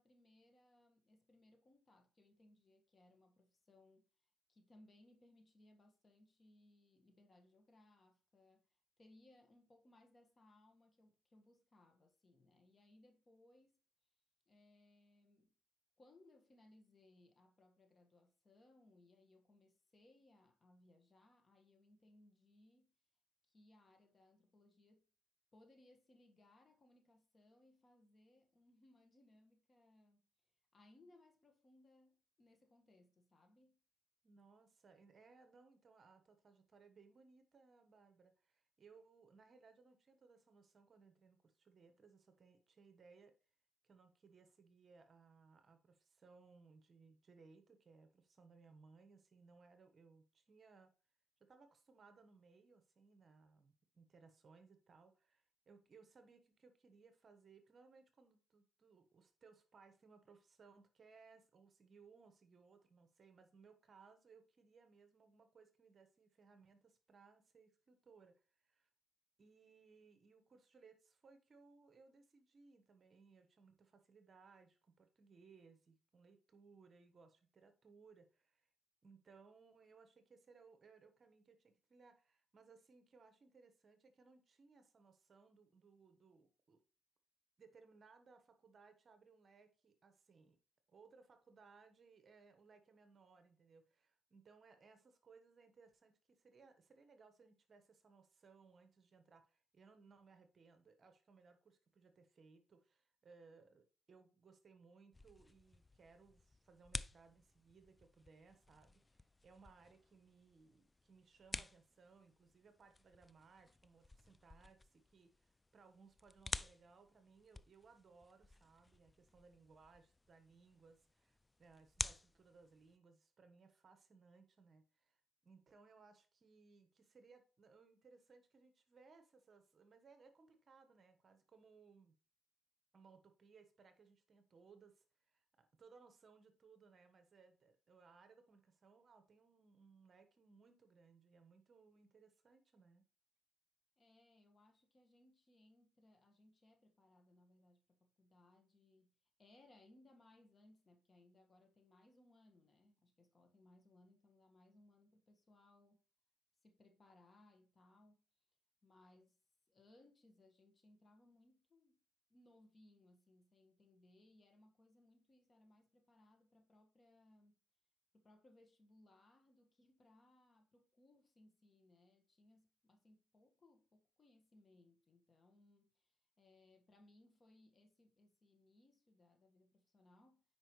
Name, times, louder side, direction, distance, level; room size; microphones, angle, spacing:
voice 1, 0.0-4.1 4.5-8.7 9.0-13.8 14.5-15.6 16.0-22.9 23.5-25.1 25.5-30.2 30.7-33.8 144.0-156.0 156.6-158.2 158.8-159.4 159.7-162.0 162.3-167.6 168.1-180.4, left 2 dB, 35° left, 1.5 m, -68 dB
voice 2, 34.2-43.4 43.8-50.9 51.4-68.9 69.4-78.7 79.0-86.8 87.6-90.6 90.9-132.1 132.9-143.0, right 4 dB, 45° right, 1.2 m, -65 dB
sound 1, 105.1-123.0, left 2 dB, 20° left, 0.4 m, -52 dB
8.7 x 5.2 x 3.1 m
cardioid pair, 90°, 0 cm